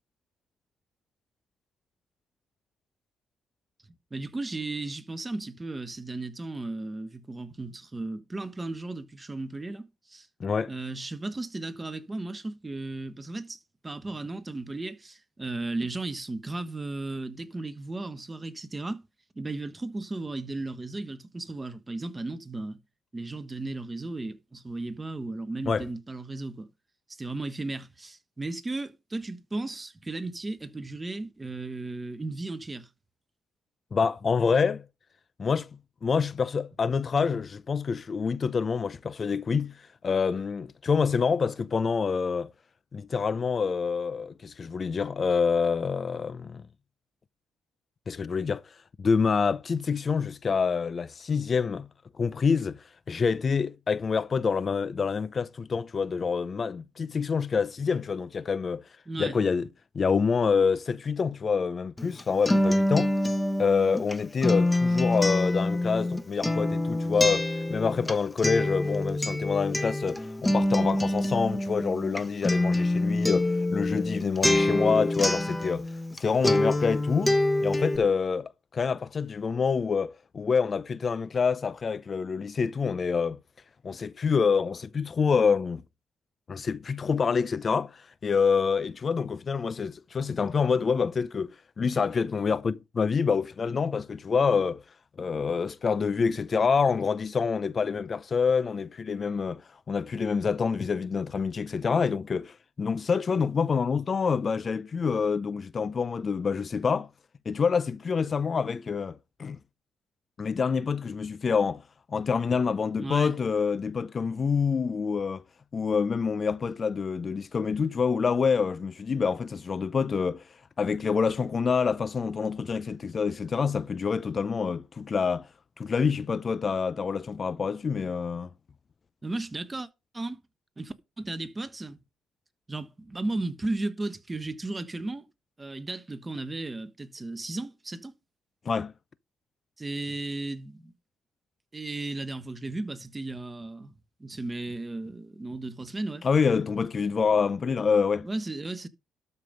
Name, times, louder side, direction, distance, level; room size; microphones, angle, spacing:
voice 1, 4.1-10.3 10.7-19.0 19.4-22.8 23.1-26.7 27.2-32.9 59.1-59.4 113.0-113.4 129.2-129.9 130.1-130.4 130.8-132.0 132.7-135.3 135.6-138.1 139.8-140.9 141.7-143.9 144.2-146.2 148.2-148.9, right 2 dB, 20° right, 1.3 m, -35 dB
voice 2, 10.4-10.7 25.7-25.8 33.9-34.9 35.4-35.7 36.0-42.5 42.9-46.6 48.1-51.9 52.2-58.8 59.2-59.7 59.9-63.2 63.6-75.9 76.2-83.4 83.8-85.8 86.5-94.8 95.2-107.1 107.5-109.6 110.4-111.8 112.1-115.4 115.7-120.4 120.8-125.5 125.8-128.5 138.7-138.9 146.2-148.3, left 5 dB, 40° left, 0.6 m, -27 dB
Acoustic guitar, 62.0-76.2 76.4-78.0, left 1 dB, 10° left, 1.2 m, -26 dB
12.5 x 5.3 x 5.2 m
cardioid pair, 90°, 0 cm